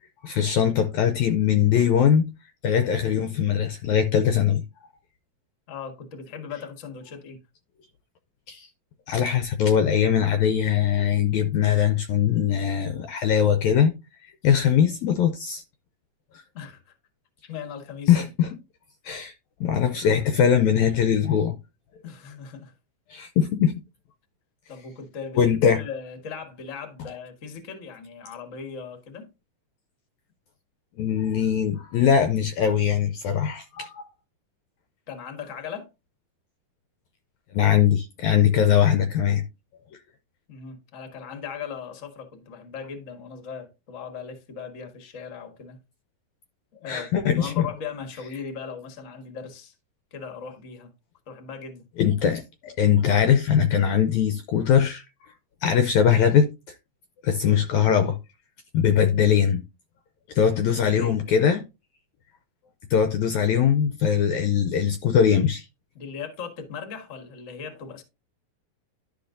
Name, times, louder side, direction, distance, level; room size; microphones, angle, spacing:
voice 1, 0.2-2.3 2.6-4.6 8.5-8.7 9.1-13.9 14.2-15.6 18.1-18.5 19.0-19.3 19.6-21.6 23.1-23.7 25.4-25.8 31.0-34.1 37.5-39.4 46.9-47.6 52.0-55.0 55.6-56.5 57.2-58.2 58.7-59.6 60.4-61.6 62.9-65.7, left 8 dB, 80° left, 1.7 m, -21 dB
voice 2, 5.7-7.4 16.5-16.9 17.4-18.2 22.0-22.7 24.7-29.3 35.1-35.9 40.5-45.8 46.7-49.7 50.1-50.9 51.3-51.9 60.8-61.2 65.9-68.0, left 6 dB, 45° left, 0.9 m, -38 dB
12.0 x 5.7 x 2.6 m
omnidirectional pair, 3.9 m